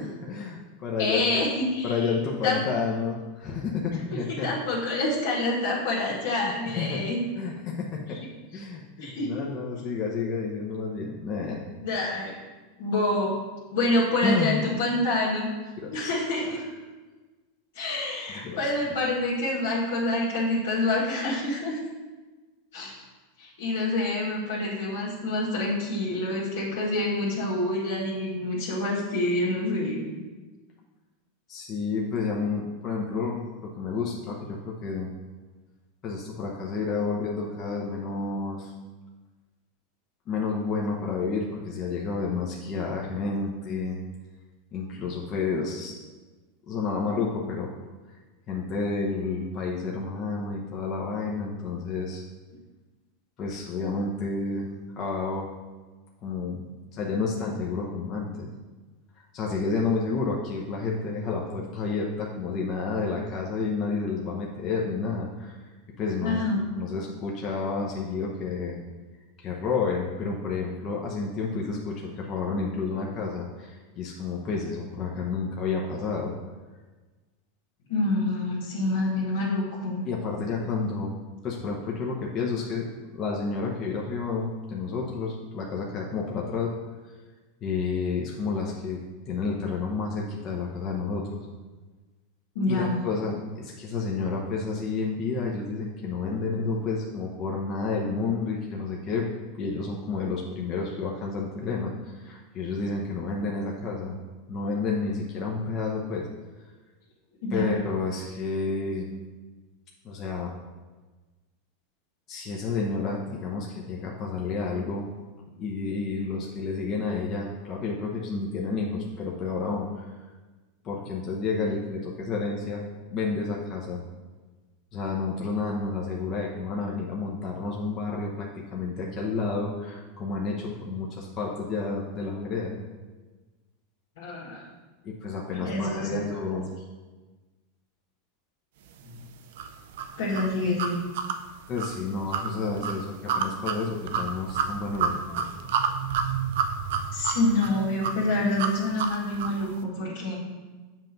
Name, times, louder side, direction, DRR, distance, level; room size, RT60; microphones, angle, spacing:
voice 1, 0.0-1.2 1.8-4.5 6.4-7.0 7.4-8.2 8.5-11.6 14.2-14.6 15.8-16.1 16.4-16.6 18.3-18.6 31.5-35.1 36.0-38.7 40.3-44.0 44.7-46.0 46.7-47.7 48.5-52.2 53.4-54.7 55.0-55.5 56.2-56.6 56.9-58.5 59.3-65.6 66.0-66.4 66.7-68.8 69.4-76.3 80.0-81.1 81.4-82.9 83.1-86.7 87.6-89.0 89.3-91.5 92.7-99.3 99.6-104.1 104.5-106.3 107.5-109.1 110.0-110.5 112.3-115.1 115.6-120.1 120.8-124.0 124.9-132.8 135.0-136.7 141.7-145.4, left 4 dB, 40° left, -2 dB, 0.8 m, -30 dB
voice 2, 1.0-1.9 2.4-2.6 4.3-7.2 8.5-8.6 9.0-9.5 11.8-12.3 12.8-13.4 13.7-15.5 15.9-16.6 17.7-21.8 22.7-23.0 23.4-30.2 66.2-66.6 77.9-80.0 92.5-93.0 107.4-107.7 134.2-134.6 135.5-136.2 139.0-139.2 140.2-141.0 147.1-150.4, left 2 dB, 80° left, -6 dB, 1.6 m, -27 dB
sound 1, 139.6-149.6, right 6 dB, 75° right, 0.4 m, -30 dB
7.3 x 2.6 x 5.7 m, 1.3 s
supercardioid pair, 125°, 0 cm